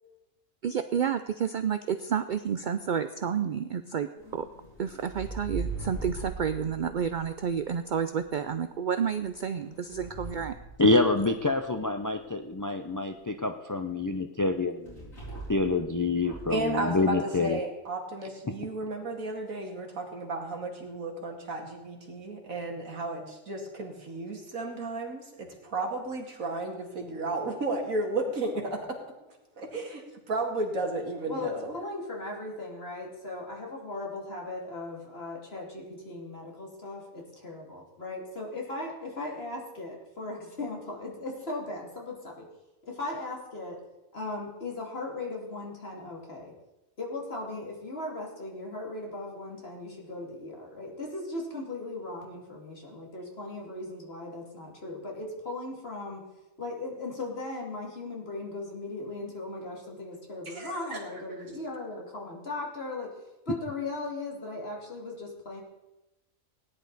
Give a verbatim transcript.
Yeah, yeah, because I'm like, it's not making sense the way it's telling me. It's like, oh, if if I tell you something's separated and then that later on I tell you and it's always with it, I'm like, well, what am I even saying? This is incoherent. Yeah, but be careful. My might might might pick up from Unitarian theology, from And I was about to Binitarian. say, Optimus, you remember the other day you were talking about how much you look on ChatGPT and how it's just confused sometimes? It's probably trying to figure out what you're looking up. It probably doesn't even Well, it's know. pulling from everything, right? So I have a horrible habit of uh, ChatGPTing medical stuff. It's terrible, right? So if I if I ask it, for example, it's, it's so bad. Someone stop me. If I ask it, um, is a heart rate of one ten okay? It will tell me if you are resting, your heart rate above one ten, you should go to the E R, right? This is just completely wrong information. Like, there's plenty of reasons why that's not true, but it's pulling from, like, and so then my human brain goes immediately into, oh my gosh, something is terribly wrong. I gotta go to the E R, I gotta call my doctor. Like, but the reality is that I actually was just playing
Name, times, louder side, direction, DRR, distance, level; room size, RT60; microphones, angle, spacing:
voice 1, 0.6-4.4 4.8-10.5, right 7 dB, 60° right, 10 dB, 0.5 m, -30 dB
sound 1, 4.2-8.3 9.2-11.6 14.9-15.7 16.1-16.6, right 3 dB, 80° left, 6.6 m, -41 dB
voice 2, 10.8-15.0 15.5-17.6, left 3 dB, 30° left, 6 dB, 0.3 m, -27 dB
voice 3, 16.5-29.0 29.6-31.7 60.5-61.0, right 2 dB, 85° right, 2 dB, 2.5 m, -33 dB
voice 4, 31.3-42.5 42.8-43.8 44.1-46.5 47.0-56.2 56.6-63.1 63.5-65.6, left 2 dB, 50° left, -1 dB, 2.9 m, -38 dB
18.0 x 10.5 x 4.1 m, 1.0 s
omnidirectional pair, 1.4 m